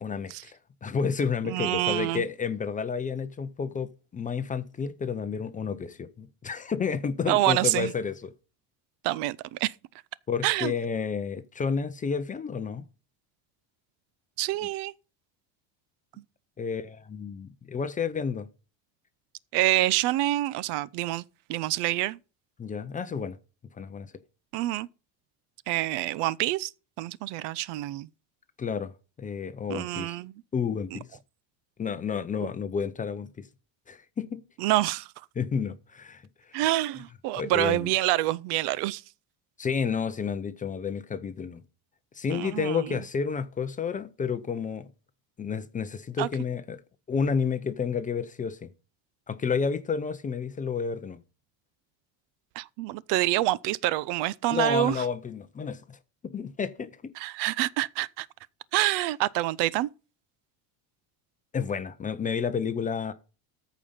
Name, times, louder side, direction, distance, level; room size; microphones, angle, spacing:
voice 1, 0.0-8.3 10.3-12.8 16.6-18.5 22.6-23.4 23.8-24.1 28.6-28.9 29.2-30.2 30.5-31.1 31.8-33.5 33.9-34.4 35.4-36.2 36.5-36.6 37.4-37.9 39.6-41.6 42.1-44.9 45.4-46.8 47.1-48.7 49.3-51.2 54.5-56.0 56.3-57.1 61.5-63.1, left 6 dB, 15° left, 0.5 m, -30 dB
voice 2, 1.4-2.2 7.3-7.9 9.0-9.7 10.4-10.7 14.4-14.9 19.5-21.2 21.5-22.2 24.5-24.9 25.7-26.7 27.0-28.1 29.7-30.3 30.9-31.0 34.6-35.1 36.5-39.0 42.3-43.0 46.2-46.3 52.6-55.0 57.2-58.3 58.7-59.9, right 16 dB, 60° right, 0.6 m, -27 dB
14.0 x 5.1 x 5.6 m
cardioid pair, 155°, 46 cm